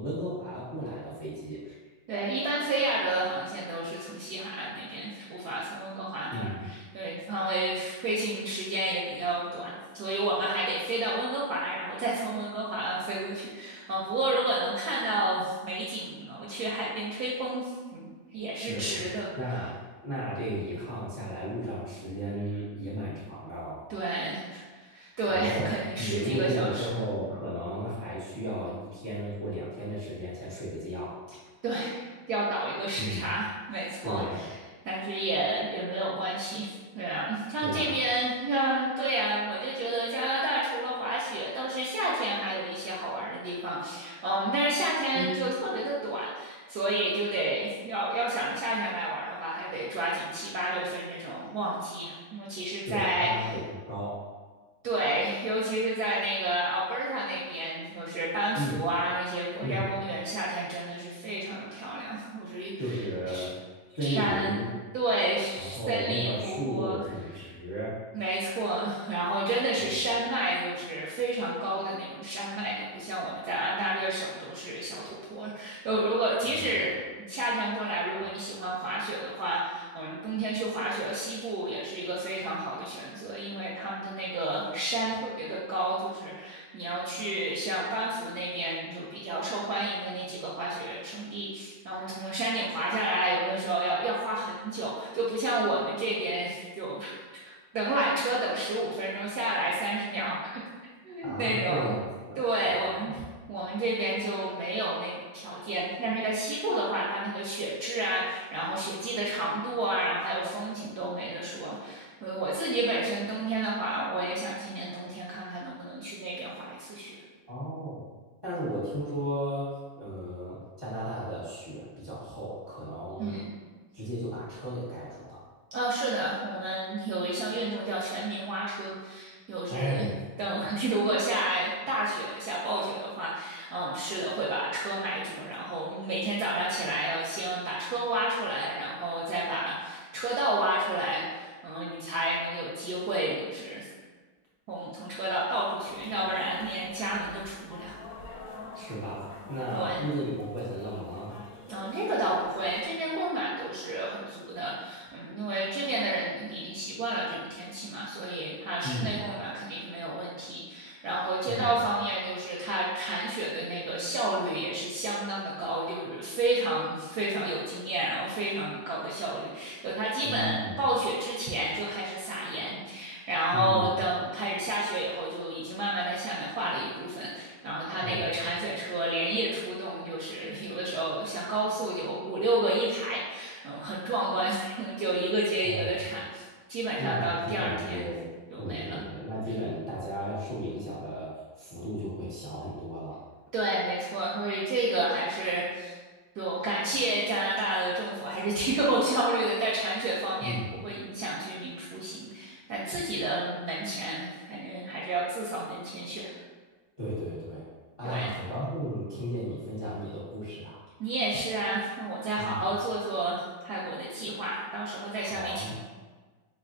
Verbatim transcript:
能够把它过来的飞机。对，一般飞亚洲的航线都是从西海岸那边出发，从温哥华那儿。嗯，对，然后飞行时间也比较短，所以我们还得飞到温哥华，然后再从温哥华飞过去。啊，不过如果能看到美景，然后去海边吹风，嗯，也是是是，值的。那那这一趟下来，路上时间也蛮长的哦。对对，然后肯定十几个你入住之小时。后，可能还需要一天或两天的时间才睡个觉。对，要倒一个时嗯，差，没错，对但是也也没有关系，对啊，像这对，边，呀，对呀，我就觉得加拿大除了滑雪，倒是夏天还有一些好玩的地方，嗯，但是夏天就嗯，特别的短，所以就得要要想夏天来玩的话，还得抓紧七八月份这种旺季，尤其是对，在花费不高。对，尤其是在那个 Alberta 那边，就是班夫嗯啊那些国家公嗯，园，夏天真的是非常的漂亮，就是就是森山，林，对，然后森林、那个湖泊，树很直。没错，然后真的是对山脉，就是非常高的那种山脉，不像我们在安大略省都是小土坡。就如果即对，使夏天过来，如果你喜欢滑雪的话，嗯，冬天去滑雪，西部也是一个非常好的选择，因为他们的那个山特别的高，就是你要去像班夫那边就比较受欢迎的那几个滑雪胜地，然后从山顶滑下来，有的时候要要花很久，就不像我们这边就等缆车等十五分钟下来三十秒那啊，这种。样子，对，我们哇，我们这边就没有那种条件，但是在西部的话，它那个雪质啊，然后雪季的长度啊，然后还有风景都没得说。呃，我自己本身冬天的话，我也想今年冬天看看能不能去那边滑一次雪。哦，但是我听说，嗯，加拿大的雪比较厚，可能嗯。直接就把车给盖住了。哦，是的，我们有一项运动叫全民蛙车，就是哦，等如果下大雪、下暴雪的话，嗯，是的，会把车埋住，然后每天早上起来要先把车挖出来，然后再把车道挖出来，嗯，你才能有机会就是从从车道倒出去，要不然连家门都出不了。是吧？那屋对。子里不会很冷吗？嗯，这个倒不会，这边供暖都是很足的。嗯，因为这边的人已经习惯了这种天气嘛，所以它室内供嗯，暖肯定是没有问题。然后街道哦，方面，就是它铲雪的那个效率也是相当的高，就是非常非常有经验，然后非常高的效率。就它基本暴嗯雪之前就开始撒盐，然后嗯，等开始下雪以后，就已经慢慢在下面化了一部分。然后它那个哦，铲雪车连夜出动，就是有的时候像高速有五六个一排，嗯，很壮观，就一个接一个的哦，铲，基本上到第那基二天本就，就没了。对对对，那基本大家受影响的幅度就会小很多了。对，没错，所以这个还是就感谢加拿大的政府还是挺有效率的，在铲雪方面不会嗯，影响居民出行，但自己的门前感觉还是要自扫门前雪。对对对，啊，很对。高兴听见你分享你的故事啊。你也是啊，那我再好好嗯，做做泰国的计划，到时候再向你请。好。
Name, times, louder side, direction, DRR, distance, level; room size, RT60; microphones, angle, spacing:
voice 1, 0.0-1.6 6.3-6.7 18.5-19.1 19.4-23.8 25.3-25.7 26.0-31.2 33.0-33.3 34.0-34.4 37.6-38.0 45.1-45.3 52.9-54.2 58.5-58.8 59.6-59.9 62.8-63.6 64.0-64.7 65.6-68.0 76.6-76.7 101.2-103.1 117.5-118.1 118.4-123.3 123.9-125.4 129.7-130.1 148.7-151.4 158.8-159.2 161.5-161.7 170.2-170.7 173.5-173.9 178.0-178.3 185.6-186.0 186.9-188.3 188.6-193.2 200.4-200.8 207.0-207.7 208.0-210.8 212.4-212.7 215.3-215.7, equal, 30° left, -10 dB, 0.6 m, -34 dB
voice 2, 2.1-19.3 23.9-26.9 31.6-34.5 34.8-53.5 54.8-63.0 63.3-63.5 64.0-64.6 64.9-67.0 68.1-97.1 97.7-100.6 101.0-102.0 102.4-103.2 103.5-117.2 123.2-123.6 125.7-143.9 144.7-147.9 149.7-150.0 151.7-188.1 188.5-189.0 193.5-196.0 196.4-206.4 208.0-208.3 211.0-215.7, right 1 dB, 75° right, -5 dB, 0.9 m, -31 dB
sound 1, 145.8-152.9, left 3 dB, 80° left, 1.3 m, -46 dB
3.6 x 3.2 x 2.5 m, 1.3 s
omnidirectional pair, 2.1 m